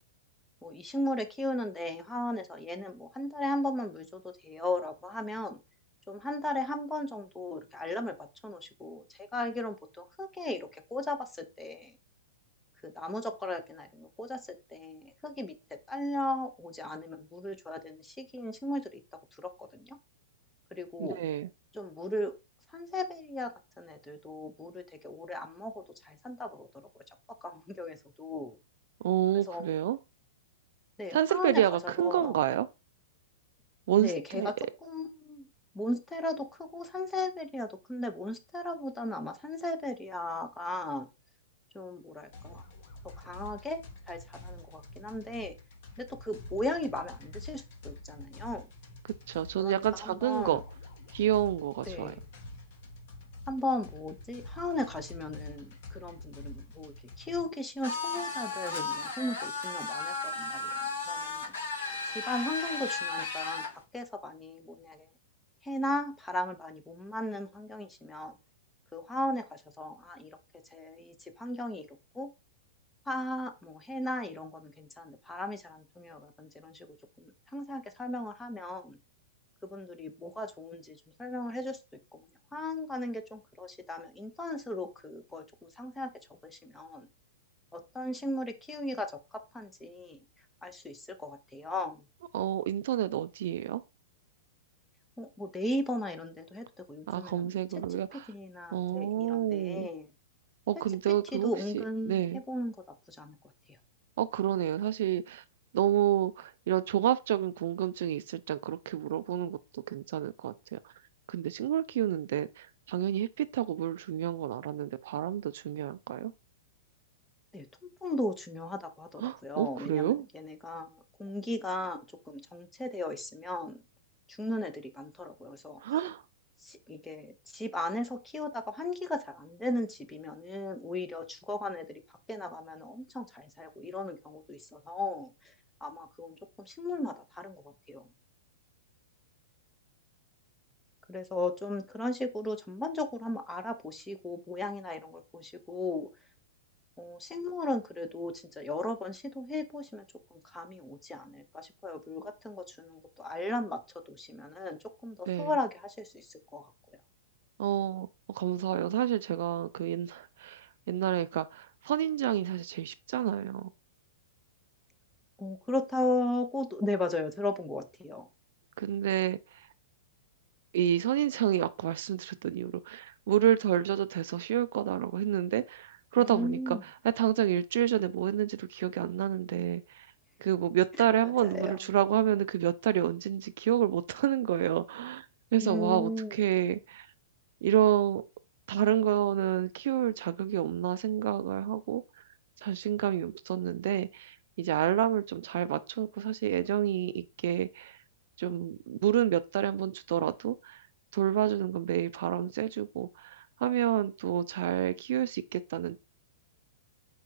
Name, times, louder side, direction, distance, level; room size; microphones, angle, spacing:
voice 1, 0.6-5.6 6.1-8.2 8.4-11.9 12.8-14.4 14.7-15.5 15.9-19.0 19.4-20.0 20.7-21.2 21.7-22.3 22.7-23.5 23.8-26.7 27.4-28.6 29.5-29.7 31.0-32.3 34.0-34.5 34.8-35.5 35.7-41.1 41.7-42.6 43.2-43.8 44.1-45.5 46.0-48.6 49.6-50.6 51.9-52.2 53.5-61.4 62.1-63.6 63.9-65.1 65.6-68.3 68.9-70.3 70.7-71.9 72.1-72.3 73.1-76.9 77.2-79.0 79.6-81.8 82.5-86.1 86.4-87.1 87.7-89.1 89.5-90.2 90.6-92.0 95.2-97.5 98.3-100.1 101.1-102.7 103.2-103.4 117.5-117.7 118.0-123.8 124.3-125.8 126.6-132.0 132.3-135.3 135.8-136.4 136.7-138.1 141.1-146.1 147.0-150.0 150.3-153.8 154.1-156.3 156.5-156.6 165.4-168.3 176.2-176.8 181.4-181.8 185.6-186.3, left 1 dB, 10° left, 0.6 m, -36 dB
voice 2, 21.0-21.5 29.0-30.0 31.1-32.7 33.9-34.5 49.3-50.6 51.1-52.1 92.3-93.8 97.1-98.3 98.7-99.9 100.7-102.4 104.2-105.4 105.7-110.8 111.3-116.3 119.2-120.2 125.8-126.2 155.3-155.5 157.6-163.7 168.8-169.4 170.7-180.1 180.4-185.3 185.5-187.1 187.6-188.2 188.7-192.0 192.6-198.0 198.4-200.8 201.1-206.0, right 11 dB, 65° right, 0.3 m, -29 dB
sound 1, 42.3-57.4, left 2 dB, 55° left, 1.1 m, -47 dB
sound 2, 57.8-63.7, left 3 dB, 90° left, 1.7 m, -35 dB
4.6 x 2.4 x 4.5 m
hypercardioid pair, 140°, 0 cm